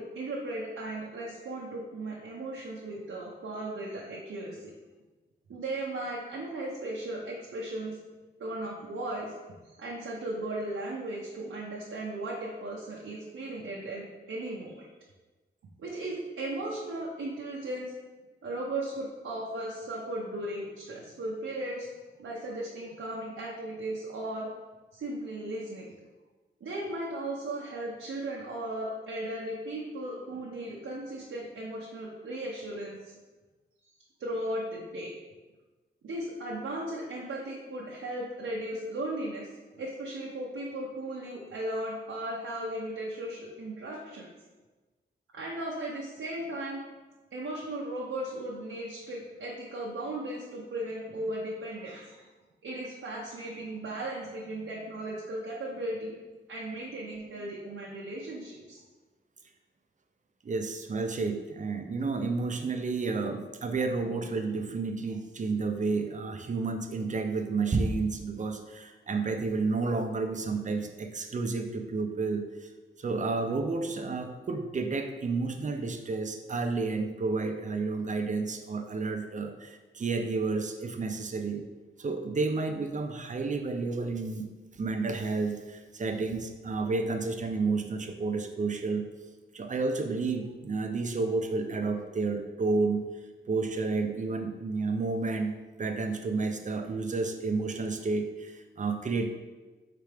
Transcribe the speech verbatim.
interpret and respond to human emotions with uh, far greater accuracy. They might analyze facial expressions, tone of voice, and subtle body language to understand what a person is feeling at an, any moment. Which is emotional intelligence. Robots could offer support during stressful periods by suggesting calming activities or simply listening. They might also help children or elderly people who need consistent emotional reassurance throughout the day. This advanced empathy could help reduce loneliness, especially for people who live alone or have limited social interactions. And also at the same time, emotional robots would need strict ethical boundaries to prevent overdependence. It is fascinating balance between technological capability and maintaining healthy human relationships. Yes, well said. And you know, emotionally uh, aware robots will definitely change the way uh, humans interact with machines because empathy will no longer be sometimes exclusive to people. So uh, robots uh, could detect emotional distress early and provide uh, you know guidance or alert uh, caregivers if necessary. So they might become highly valuable in mental health settings uh, where consistent emotional support is crucial. So I also believe uh, these robots will adopt their tone, posture, and even you know, movement patterns to match the user's emotional state, uh, create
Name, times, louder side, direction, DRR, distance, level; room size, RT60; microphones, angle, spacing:
voice 1, 0.0-4.7 5.5-8.0 8.4-9.3 9.6-14.9 15.8-17.9 18.4-21.9 22.2-24.5 24.9-25.9 26.6-33.1 34.2-35.1 36.0-39.5 39.8-44.3 45.3-46.8 47.3-52.2 52.6-56.2 56.5-58.8, right 1 dB, 85° right, -3 dB, 0.7 m, -36 dB
voice 2, 60.4-72.7 73.0-81.6 82.0-89.1 89.5-93.1 93.5-99.3, right 3 dB, 35° right, 6 dB, 0.5 m, -31 dB
4.8 x 3.3 x 3.3 m, 1.2 s
wide cardioid pair, 100°, 21 cm